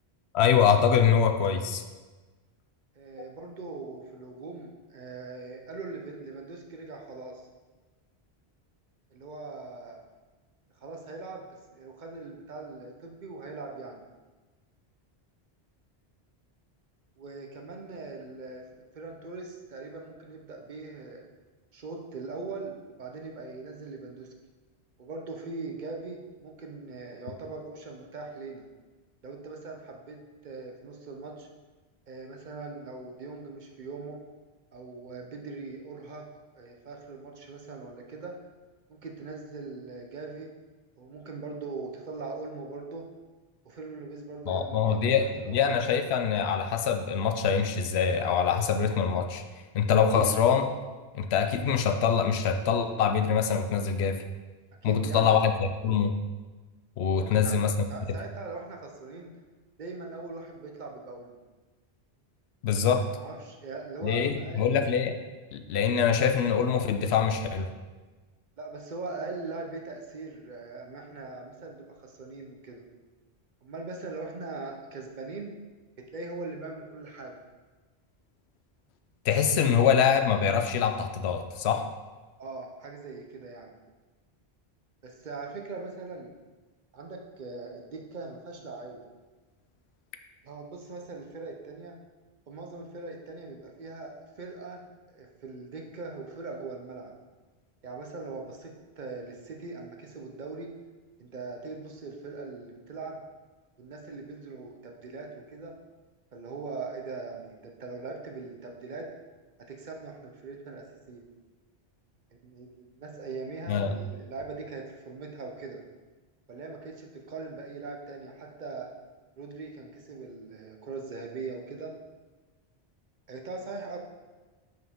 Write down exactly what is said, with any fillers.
ايوه اعتقد ان هو كويس. آه، برضو في الهجوم آه، قالوا اللي ليفاندوسكي رجع خلاص، اللي هو خلاص هيلعب بس، وخد البتاع الطبي وهيلعب يعني. وكمان ال- فيران توريس تقريبا ممكن يبدأ بيه شوط الأول، بعدين يبقى ينزل ليفاندوسكي. وبرضه في جافي ممكن يعتبر اوبشن متاح لينا، لو انت مثلا حبيت في نص الماتش، مثلا لو ديونج مش في يومه، او بدري ارهق في اخر الماتش مثلا ولا كده، ممكن تنزل جافي. وممكن برضه تطلع اولمو برضه، وفيرمين لوبيز برضه ما ما هو كان دي فترة دي انا مصاب. شايفه ان على حسب الماتش هيمشي ازاي او على حسب رتم الماتش. انت لو خسران انت اكيد مش هتطلع مش هتطلع بدري مثلا وتنزل جافي. ممكن اكيد تطلع يعني. واحد زي كولمو وتنزل واحنا مثلا سا- بدري. ساعتها لو احنا خسرانين، دايما اول واحد بيطلع بيبقى اولمو. ما بالظبط. اعرفش يعني اللي هو ليه؟ بقول لك اقل. ليه. لان انا شايف ان اولمو في الدفاع مش حلو. لا بس هو اقل لاعب ليه تأثير، آه، اما احنا مثلا نبقى خسرانين وكده. امال بس لو احنا كسبانين، بتلاقي هو اللي بيعمل كل حاجة. تحس ان هو لاعب ما بيعرفش يلعب تحت ضغط، صح؟ اه حاجة زي كده يعني. بس على فكرة مثلا عندك آه، الدكة ما فيهاش لعيبة. لو هتبص مثلا للفرق التانية، فمعظم الفرق التانية بيبقى فيها فرقة في الدكة وفرقة جوه الملعب. يعني مثلا لو بصيت آه، للسيتي اما كسبوا الدوري، انت تيجي تبص للفرقة اللي بتلعب والناس اللي بينزلوا تبديلات وكده، فاللي هو ايه ده يعني، ده انت لو لعبت بالتبديلات هتكسبنا واحنا بفرقتنا الأساسية. ان الناس اياميها اللعيبة دي كانت في فورمتها وكده، فاللي هي ما كانتش بتتقارن بأي لاعب تاني. حتى رودري كان كسب الكرة الذهبية وكده. آه، طبعا صحيح.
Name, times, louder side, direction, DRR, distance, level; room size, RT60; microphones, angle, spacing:
voice 1, 0.3-1.8 44.5-49.4 49.7-50.7 51.1-54.2 54.8-56.2 57.0-57.7 62.6-63.1 64.0-65.2 65.5-67.7 79.3-81.9 113.7-113.9, left 7 dB, 80° left, 7 dB, 0.8 m, -24 dB
voice 2, 3.0-7.5 9.1-10.0 10.8-11.4 11.7-14.0 17.2-21.2 21.7-24.3 25.0-28.7 29.2-31.5 32.1-34.2 34.7-36.3 36.5-38.4 38.9-40.5 41.0-43.1 43.6-45.6 54.8-55.4 57.2-57.6 57.9-59.3 59.8-61.4 62.9-64.7 68.6-72.8 73.6-75.5 76.0-77.4 79.5-79.9 82.4-83.7 85.0-86.3 86.9-89.1 90.4-92.0 92.5-94.8 95.1-97.2 97.8-100.7 101.2-103.2 103.8-105.8 106.3-109.1 109.6-111.2 112.4-115.8 116.5-118.9 119.4-121.9 123.3-124.0, right 3 dB, 50° right, 1 dB, 0.7 m, -41 dB
6.0 x 4.8 x 3.6 m, 1.3 s
omnidirectional pair, 1.1 m